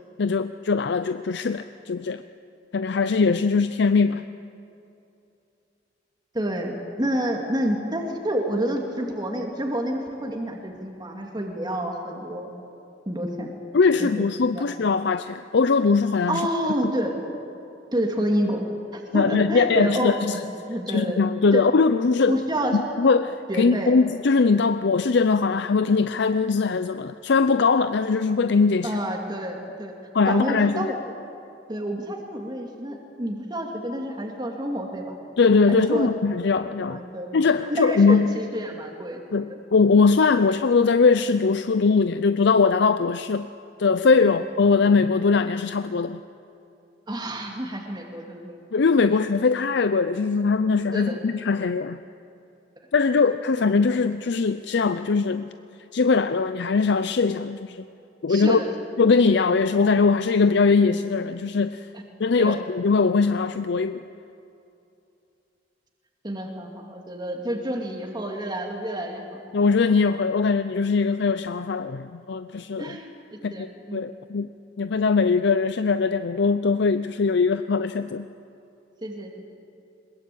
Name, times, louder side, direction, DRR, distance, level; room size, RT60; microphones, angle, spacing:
voice 1, 0.2-2.2 2.7-4.2 13.7-16.5 19.1-20.4 20.9-22.4 22.7-29.0 30.1-30.9 35.4-37.0 37.3-38.4 39.3-43.5 43.8-46.2 48.7-52.0 52.9-55.5 55.9-57.8 58.2-58.6 59.0-61.9 62.2-64.0 69.5-73.0 73.4-74.5 74.8-78.3, left 4 dB, 65° left, 11 dB, 0.5 m, -21 dB
voice 2, 6.3-12.5 13.1-13.5 14.0-14.3 14.5-14.6 16.3-17.1 17.9-18.6 18.9-20.4 20.7-21.2 21.5-21.7 22.3-22.8 23.5-24.0 28.8-29.9 30.3-31.0 31.7-35.1 35.7-36.1 36.9-37.3 37.7-39.2 44.2-44.3 47.1-48.6 50.9-51.2 58.3-58.7 61.9-62.0 62.4-62.6 66.2-69.4 72.8-74.0 79.0-79.4, right 1 dB, 25° right, 1 dB, 2.3 m, -29 dB
21.5 x 21.5 x 8.4 m, 2.7 s
head